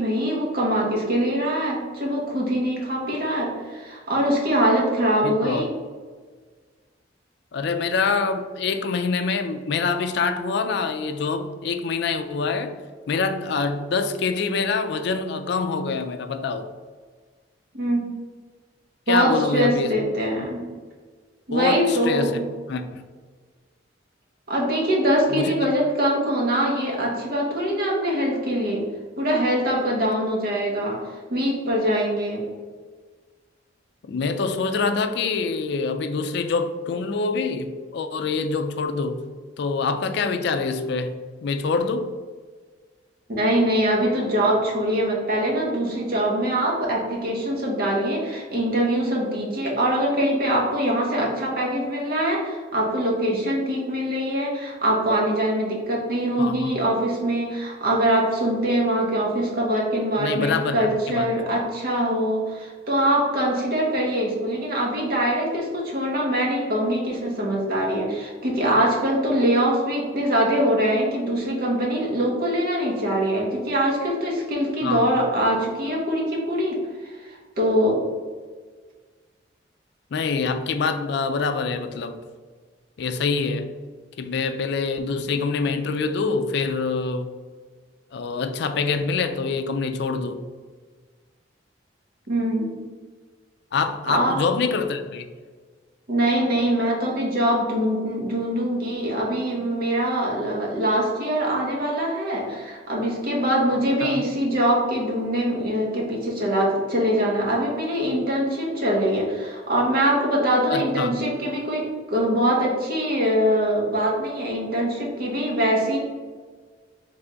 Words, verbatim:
नहीं, वो कमा किसके लिए रहा है जब वो खुद ही नहीं खा पी रहा है और उसकी हालत खराब वही हो तो। गई। अरे मेरा एक महीने में, मेरा अभी स्टार्ट हुआ ना ये जॉब, एक महीना ही हुआ है। मेरा दस केजी मेरा वजन अ, कम हो गया मेरा, बताओ। हम्म। क्या बहुत बोलूं मैं अभी स्ट्रेस इस- लेते हैं। वही बहुत तो। स्ट्रेस है। मैं- और देखिए, दस मुझे केजी तो वजन कम होना ये अच्छी बात थोड़ी ना अपने हेल्थ के लिए। पूरा हेल्थ आपका डाउन हो जाएगा, वीक पड़ जाएंगे। मैं तो सोच रहा था कि अभी दूसरी जॉब ढूंढ लूं अभी, और ये जॉब छोड़ दूं। तो आपका क्या विचार है इस पे? मैं छोड़ दूं? नहीं नहीं, अभी तो जॉब छोड़िए मत, पहले ना दूसरी जॉब में आप एप्लीकेशन सब डालिए, इंटरव्यू सब दीजिए, और अगर कहीं पे आपको यहाँ से अच्छा पैकेज मिल रहा है, आपको लोकेशन ठीक मिल रही है, आपको आने जाने में दिक्कत नहीं हाँ हाँ। होगी ऑफिस में, अगर आप सुनते हैं वहाँ के ऑफिस का वर्क नहीं, एनवायरनमेंट बराबर है आपकी कल्चर बात। अच्छा हो, तो आप कंसिडर करिए इसको। लेकिन अभी डायरेक्ट इसको छोड़ना मैं नहीं कहूंगी कि इसमें समझदारी है, क्योंकि आजकल तो ले ऑफ्स भी इतने ज्यादा हो रहे हैं कि दूसरी कंपनी लोग को लेना नहीं चाह रही है, क्योंकि आजकल तो स्किल की दौड़ हाँ। आ चुकी है पूरी की पूरी। तो नहीं, आपकी बात ब- बराबर है, मतलब ये सही है कि मैं पहले दूसरी कंपनी में इंटरव्यू दूं, फिर अ, अच्छा पैकेज मिले तो ये कंपनी छोड़ दूं। हम्म। आप आप आ, जॉब नहीं करते अभी? नहीं नहीं, मैं तो अभी जॉब ढूंढ ढूंढूंगी। अभी मेरा लास्ट ईयर आने वाला है। अब इसके बाद मुझे भी अच्छा। इसी जॉब के ढूंढने अ, के पीछे चला चले जाना। अभी मेरी इंटर्नशिप चल रही है, और मैं आपको बता दूं, अच्छा। इंटर्नशिप की भी कोई अ, बहुत अच्छी अ, बात नहीं है। इंटर्नशिप की भी वैसी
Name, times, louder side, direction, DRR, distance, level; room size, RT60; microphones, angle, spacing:
voice 1, 0.0-5.7 17.7-18.1 19.1-20.6 21.5-22.4 24.5-28.8 29.2-31.0 31.3-32.5 43.3-76.8 77.0-78.0 92.3-92.9 94.1-94.4 96.1-111.8 112.1-116.0, right 1 dB, 55° right, -2 dB, 1.0 m, -23 dB
voice 2, 5.2-5.6 7.5-12.7 13.1-16.7 19.1-19.9 21.5-22.4 22.7-23.0 25.3-25.5 34.0-39.2 39.6-41.1 41.4-42.1 56.4-56.8 60.2-61.3 74.8-75.2 80.1-82.2 83.0-83.7 84.2-87.3 88.1-90.4 93.7-95.3 104.0-104.2 110.7-111.1, left 4 dB, 65° left, 7 dB, 0.4 m, -25 dB
3.4 x 3.4 x 3.8 m, 1.5 s
head